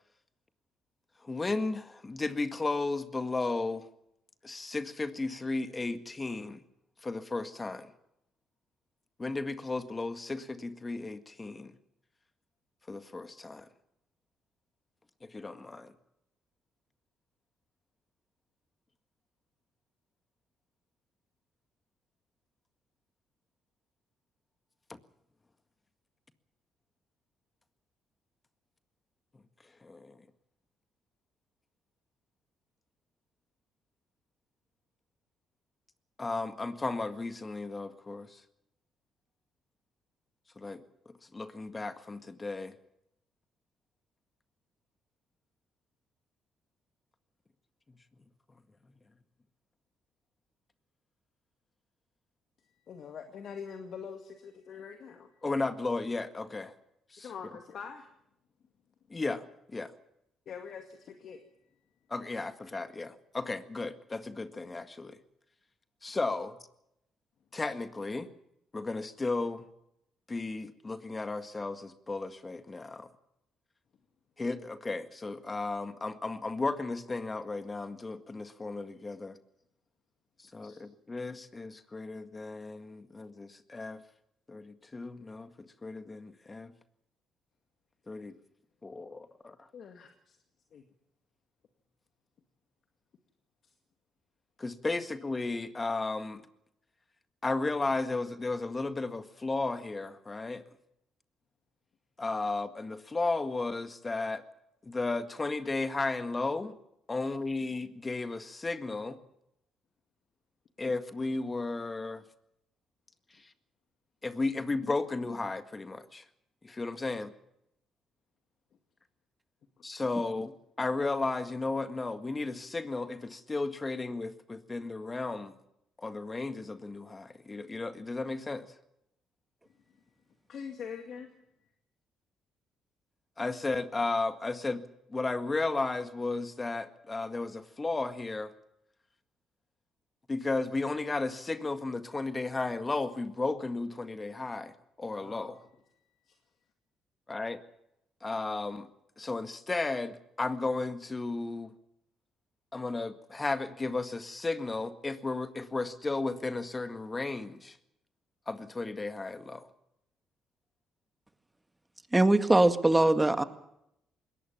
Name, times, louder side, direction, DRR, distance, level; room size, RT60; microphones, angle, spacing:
voice 1, 1.2-3.9 4.4-6.6 7.0-7.9 9.2-11.7 12.9-13.7 15.3-15.9 29.8-30.2 36.2-38.4 40.6-40.8 41.3-42.7 55.4-56.7 57.1-57.3 59.1-59.4 59.7-59.9 62.1-65.2 66.0-66.6 67.5-68.3 68.7-69.7 70.3-73.1 74.4-79.4 80.5-84.0 84.5-86.7 88.1-88.3 88.8-89.6 94.6-96.4 97.4-100.6 102.2-104.4 104.8-106.8 107.1-109.2 110.8-112.2 114.2-116.2 116.6-117.3 119.8-120.5 120.8-125.6 126.0-128.7 133.4-134.8 135.1-138.5 140.3-145.6 147.3-147.6 148.2-148.9 149.2-151.7 152.7-157.8 158.5-159.7, left 3 dB, 25° left, 10 dB, 1.8 m, -34 dB
voice 2, 52.6-55.4 57.2-58.1 60.5-61.5 80.6-80.8 89.7-90.4 90.7-90.8 129.8-130.0 130.5-131.3 145.1-145.5 145.9-146.4, left 6 dB, 60° left, 5 dB, 2.1 m, -44 dB
voice 3, 162.1-163.4, right 2 dB, 15° right, 9 dB, 2.0 m, -22 dB
21.5 x 19.0 x 7.2 m, 0.80 s
hypercardioid pair, 55°, 0 cm